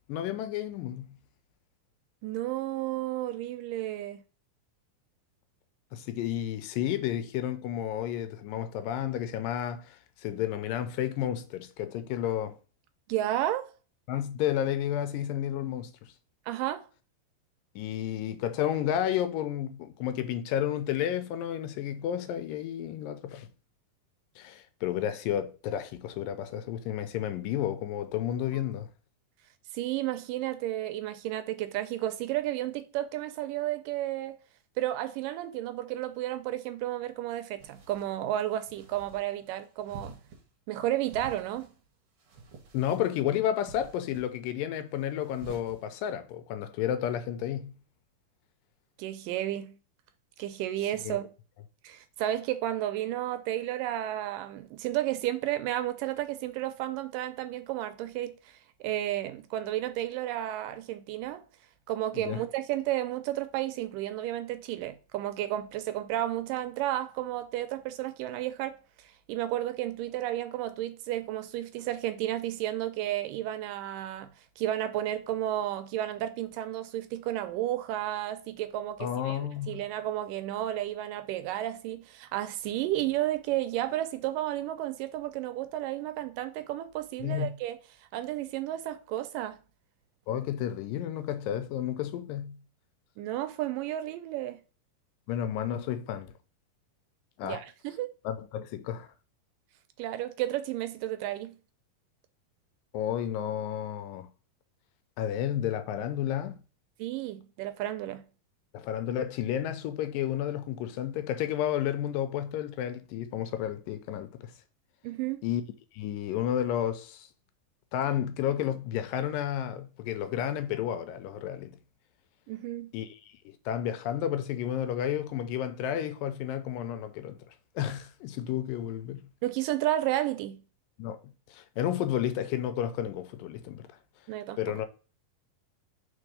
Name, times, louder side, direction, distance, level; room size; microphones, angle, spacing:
voice 1, 0.1-1.1 5.9-12.6 14.1-16.1 17.8-23.5 24.4-28.9 42.7-47.7 51.0-51.2 62.1-62.4 79.0-79.8 87.2-87.5 90.3-92.6 95.3-96.3 97.4-97.6 98.2-99.1 102.9-104.3 105.2-106.6 108.7-114.5 115.4-115.6 115.9-117.3 117.9-121.8 122.9-127.5 127.8-129.3 131.0-133.9 134.6-134.9, left 10 dB, 85° left, 2.3 m, -31 dB
voice 2, 2.2-4.2 13.1-13.7 16.5-16.9 28.5-28.6 29.7-34.4 34.8-40.2 40.7-41.7 49.0-49.8 50.4-51.3 51.8-61.4 61.9-74.3 74.6-87.8 88.1-89.6 93.2-94.6 97.4-98.1 100.0-101.6 107.0-108.2 115.0-115.4 122.5-122.9 129.4-130.6 134.3-134.6, right 13 dB, 80° right, 2.1 m, -32 dB
sound 1, 37.6-38.1 38.6-39.2 39.8-40.4 41.0-41.7 42.2-43.1 43.6-44.2 45.2-45.8, right 4 dB, 60° right, 1.6 m, -48 dB
4.5 x 4.4 x 5.0 m
omnidirectional pair, 4.0 m